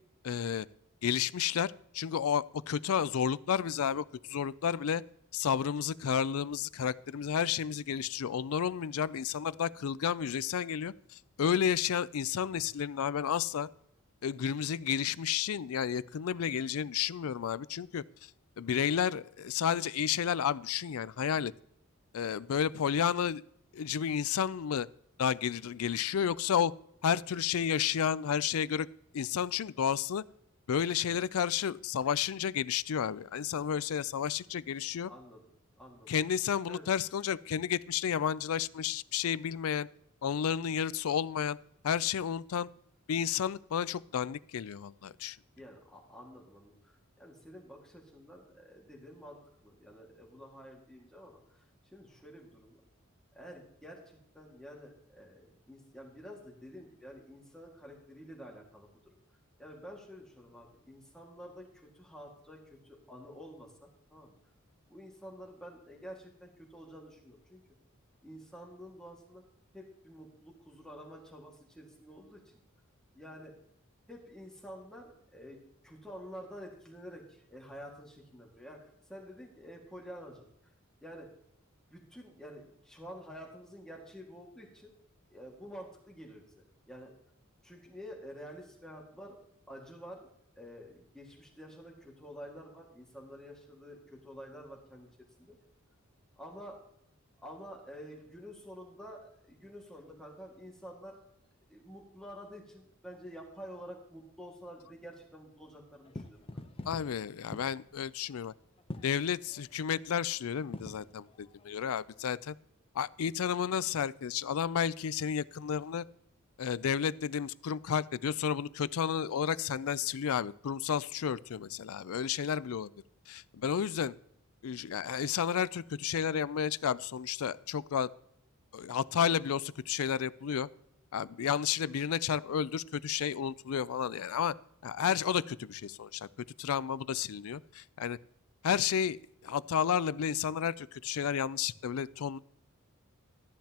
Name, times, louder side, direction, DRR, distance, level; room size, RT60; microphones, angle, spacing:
voice 1, 0.2-0.7 1.0-5.0 5.3-13.7 14.2-18.0 18.6-21.5 22.1-23.4 23.7-24.9 25.2-26.7 27.0-28.9 29.1-30.2 30.7-35.1 36.1-39.9 40.2-41.6 41.8-42.7 43.1-45.4 106.9-108.5 109.0-112.5 112.9-116.0 116.6-122.9 123.3-124.1 124.6-128.1 128.7-130.7 131.1-134.5 134.8-136.3 136.6-138.2 138.6-142.4, left 8 dB, 85° left, 19 dB, 0.4 m, -31 dB
voice 2, 35.0-35.4 35.7-36.1 36.6-36.9 45.6-52.8 53.3-59.0 59.6-64.3 64.9-67.6 68.2-69.4 69.7-72.5 73.1-73.5 74.1-80.4 81.0-81.3 81.9-84.9 85.3-86.5 86.9-87.1 87.6-89.4 89.7-90.3 90.6-95.1 95.4-95.6 96.4-96.8 97.4-101.2 101.7-106.6, equal, 5° left, -2 dB, 2.0 m, -49 dB
Lewes kik bangs thuds, 106.0-112.6, left 1 dB, 25° left, 0.7 m, -47 dB
13.5 x 10.5 x 2.9 m, 0.74 s
head